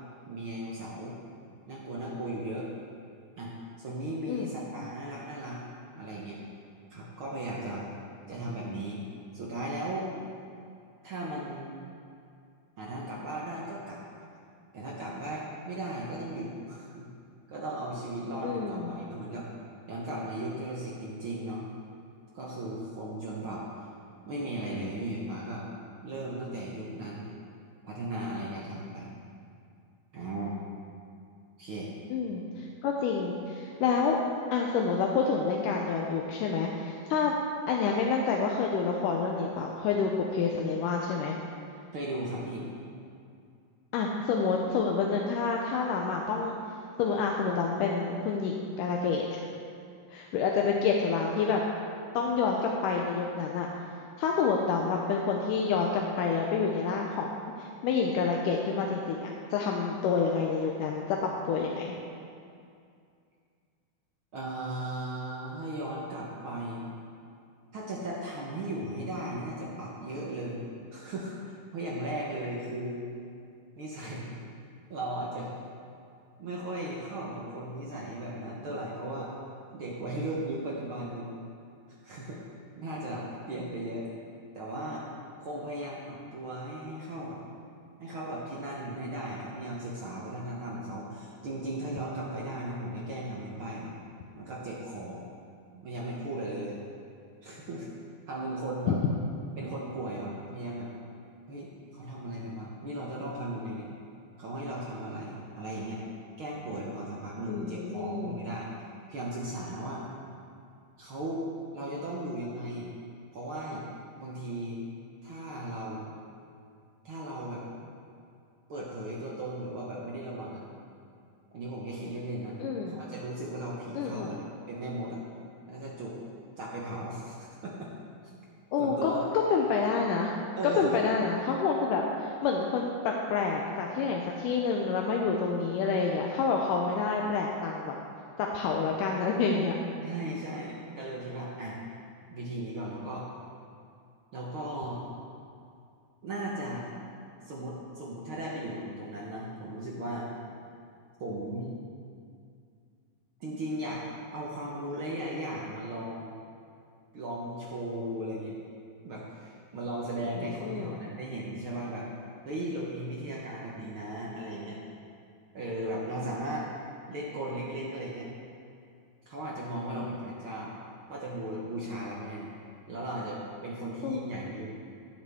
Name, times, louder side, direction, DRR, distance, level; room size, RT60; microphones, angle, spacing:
voice 1, 0.3-1.2 1.7-2.7 3.4-3.5 3.8-5.6 5.9-6.4 6.9-7.9 8.3-9.1 9.3-10.1 11.0-11.7 12.8-14.0 14.7-17.1 17.5-19.5 19.9-21.7 22.3-23.7 24.3-25.6 26.0-27.3 27.8-29.1 30.1-30.6 31.6-31.9 41.9-42.7 64.3-66.8 67.7-70.6 70.9-73.0 73.8-74.3 74.9-75.5 76.4-79.3 79.7-81.4 82.0-82.4 82.7-84.1 84.5-85.0 85.4-87.4 88.0-93.9 94.3-95.2 95.8-96.8 97.4-97.9 98.3-99.0 99.6-100.9 101.5-103.9 104.4-106.0 106.4-108.7 109.1-110.0 111.0-111.4 111.7-112.9 113.3-113.8 114.2-114.8 115.2-116.1 117.0-117.6 118.7-120.6 121.5-122.6 122.9-125.2 125.7-126.1 126.6-127.9 128.8-129.2 130.5-131.0 140.0-141.8 142.3-143.3 144.3-145.0 146.2-146.9 147.4-150.3 151.2-151.8 153.4-154.0 154.3-156.3 157.1-158.5 159.0-162.1 162.4-164.8 165.5-166.7 167.1-168.3 169.3-170.7 171.1-172.5 172.9-174.7, right 1 dB, 55° right, -4 dB, 1.5 m, -36 dB
voice 2, 18.4-19.0 32.1-34.2 34.5-37.3 37.7-41.4 43.9-46.6 47.0-49.5 50.1-51.6 52.2-53.7 54.2-57.3 57.6-61.9 107.5-108.4 122.6-123.0 124.0-124.3 128.7-129.1 129.5-130.3 130.6-138.0 138.4-139.7 160.4-161.0 174.0-174.3, left 5 dB, 90° left, 0 dB, 2.3 m, -28 dB
16.5 x 7.5 x 3.6 m, 2.4 s
omnidirectional pair, 3.6 m